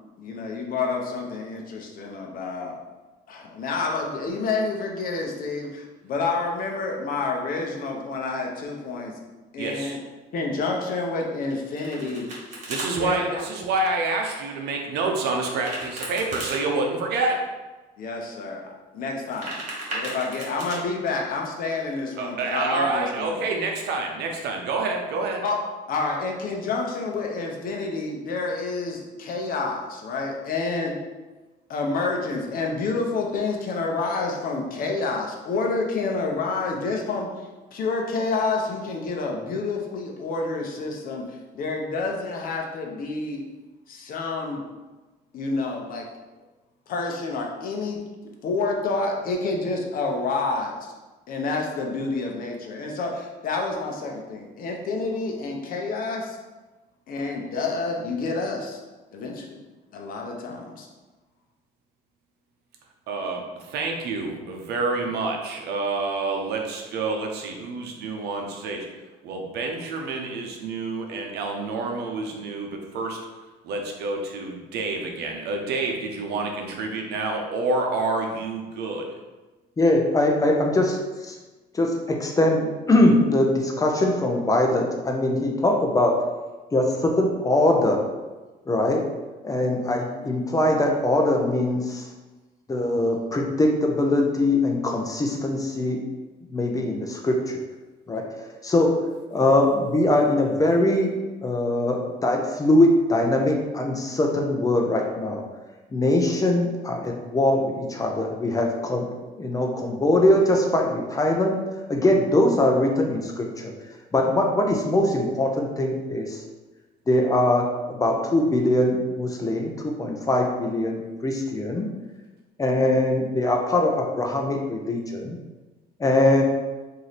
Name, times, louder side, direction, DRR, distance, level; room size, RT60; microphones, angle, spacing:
voice 1, 0.2-2.7 3.3-9.1 9.5-10.0 10.3-12.3 13.0-13.4 18.0-19.6 19.9-23.4 25.4-25.6 25.9-31.0 31.7-37.3 37.7-43.4 43.9-44.6 45.3-46.0 46.9-48.0 48.4-50.9 51.3-56.4 57.1-58.8 59.1-59.5 59.9-60.9, left 3 dB, 55° left, 1 dB, 0.7 m, -28 dB
voice 2, 9.6-10.0 12.7-17.4 22.2-25.4 63.1-68.9 69.2-73.2 73.6-79.2, right 3 dB, 75° right, 2 dB, 0.7 m, -28 dB
Domestic sounds home sounds, 11.5-12.9 15.4-16.6 19.1-20.8, right 1 dB, 45° right, 1.5 m, -35 dB
voice 3, 79.8-81.0 81.3-81.4 81.7-86.1 86.7-88.0 88.7-89.0 89.4-92.0 92.7-96.0 96.5-97.5 98.1-98.2 98.6-98.9 99.3-101.1 101.4-105.4 105.9-109.1 109.4-111.6 111.9-113.7 114.1-116.4 117.1-119.7 120.0-121.9 122.6-125.4 126.0-126.4, left 1 dB, 20° left, 2 dB, 0.6 m, -22 dB
3.1 x 2.7 x 4.1 m, 1.2 s
cardioid pair, 110°, 17 cm